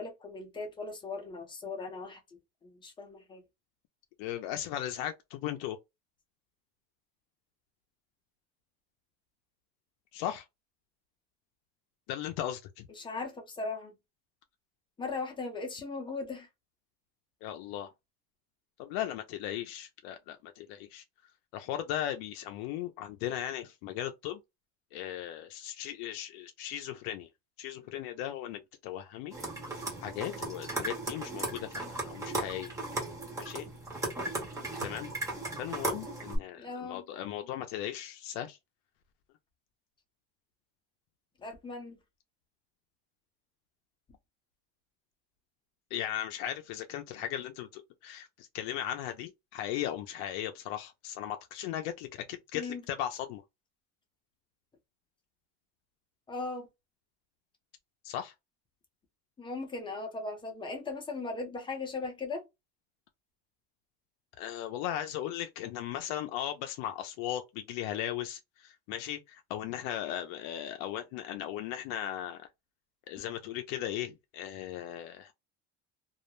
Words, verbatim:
ولا كومنتات ولا صورنا، الصور انا وحدي، انا مش فاهمه حاجه. اسف على الازعاج اتنين نقطة صفر صح؟ ده اللي انت قصدك؟ مش عارفه بصراحه، مره واحده ما بقتش موجوده. يا الله. طب لا لا ما تقلقيش، لا لا ما تقلقيش. الحوار ده بيسموه عندنا يعني في مجال الطب آه، شي- ش- شيزوفرينيا. شيزوفرينيا ده هو انك تتوهمي حاجات والحاجات دي مش موجودة فعلا او مش حقيقية. ماشي تمام. فالمهم ان اه الموضوع, الموضوع ما تلاقيش سهل. اتمنى. يعني انا مش عارف اذا كانت الحاجة اللي انت بت- بتتكلمي عنها دي حقيقية او مش حقيقية بصراحة، بس انا ما اعتقدش انها جات لك، اكيد جات لك مم. تبع صدمة. اه صح. ممكن، اه طبعا صدمه. انت مثلا مريت بحاجه شبه كده؟ أه والله عايز اقول لك ان مثلا اه بسمع اصوات بيجي لي هلاوس. ماشي. او ان احنا آه، او احنا او ان احنا زي ما تقولي كده ايه آه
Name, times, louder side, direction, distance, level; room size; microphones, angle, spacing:
voice 1, 0.0-3.4 13.0-13.9 15.0-16.5 36.5-37.0 41.4-42.0 52.5-52.8 56.3-56.7 59.4-62.5, left 3 dB, 15° left, 0.6 m, -38 dB
voice 2, 4.2-5.8 10.1-10.4 12.1-12.8 17.4-17.9 18.8-21.0 21.5-24.4 24.9-27.3 27.6-29.3 30.0-32.7 33.4-33.7 34.8-35.1 35.5-38.6 45.9-53.4 58.0-58.3 64.4-72.5 73.1-75.3, left 11 dB, 75° left, 0.5 m, -37 dB
sound 1, 29.3-36.4, right 2 dB, 10° right, 0.9 m, -36 dB
2.3 x 2.0 x 3.0 m
cardioid pair, 150°, 30 cm